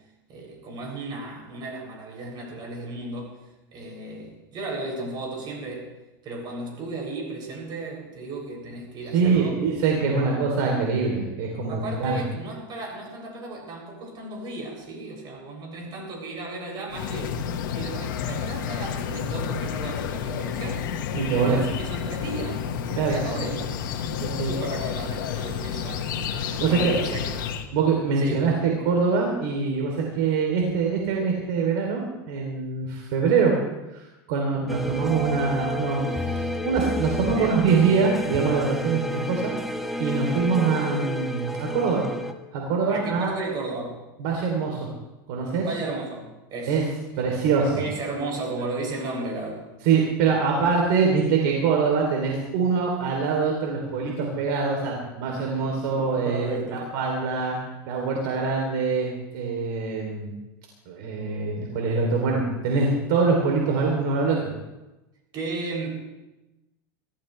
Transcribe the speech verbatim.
eh, como es una, una de las maravillas naturales del mundo, eh, yo la había visto en fotos siempre, pero cuando estuve ahí presente, te digo que tenés que ir a Sí, hacerlo. dicen que es una cosa increíble, que es como un Aparte, no es titán. para, no es tanta plata porque tampoco están dos días, ¿sí? O sea, vos no tenés tanto que ir a ver allá más que ir a los dos o tres lugares que tenés que conocer. Y que bueno, Así que son tres días. claro, Entonces, súper recomendable la verdad que esa, vos sabés que vos que mencionaste Córdoba y vos sabés que este, este, este verano, en febrero, cuando nos tomamos una, unos, unas- nos tomamos unos diez días, digamos, de vacaciones con mi esposa, y nos fuimos a, a Córdoba, a Córdoba, ¿a qué parte de a Córdoba? Valle Hermoso. ¿Conoces? Valle Hermoso. Es, Es precioso. es hermoso, como lo dice el nombre, la verdad. Sí, pero aparte, viste que en Córdoba tenés uno al lado de otro, los pueblitos pegados, o sea, Valle Hermoso, eh, La Correcto. Falda, La Huerta Grande, eh, eh, ¿cuál es el otro? Bueno, tenés todos los pueblitos al- uno al otro. ¿Qué,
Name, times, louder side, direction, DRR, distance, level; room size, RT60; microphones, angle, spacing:
voice 1, 0.3-3.4 3.7-5.9 6.2-9.6 11.7-17.4 17.7-20.9 21.3-23.8 24.4-26.2 26.6-27.2 28.2-28.5 37.3-37.6 42.9-44.0 45.6-46.8 47.8-49.7 55.5-56.9 65.3-65.9, right 2 dB, 40° right, -1 dB, 7.2 m, -34 dB
voice 2, 9.1-12.2 21.1-21.6 22.9-23.2 24.2-24.5 26.4-26.9 27.7-33.5 33.9-39.5 40.0-42.0 42.5-43.3 44.2-44.9 45.3-45.6 46.7-46.8 47.2-47.8 49.8-57.6 57.9-59.1 59.3-60.3 60.9-64.5, right 5 dB, 70° right, 0 dB, 3.2 m, -24 dB
sound 1, 16.9-27.7, left 7 dB, 80° left, 1.7 m, -30 dB
sound 2, 34.7-42.3, left 1 dB, ahead, 1.2 m, -30 dB
23.5 x 14.0 x 3.3 m, 1.0 s
supercardioid pair, 125°, 11 cm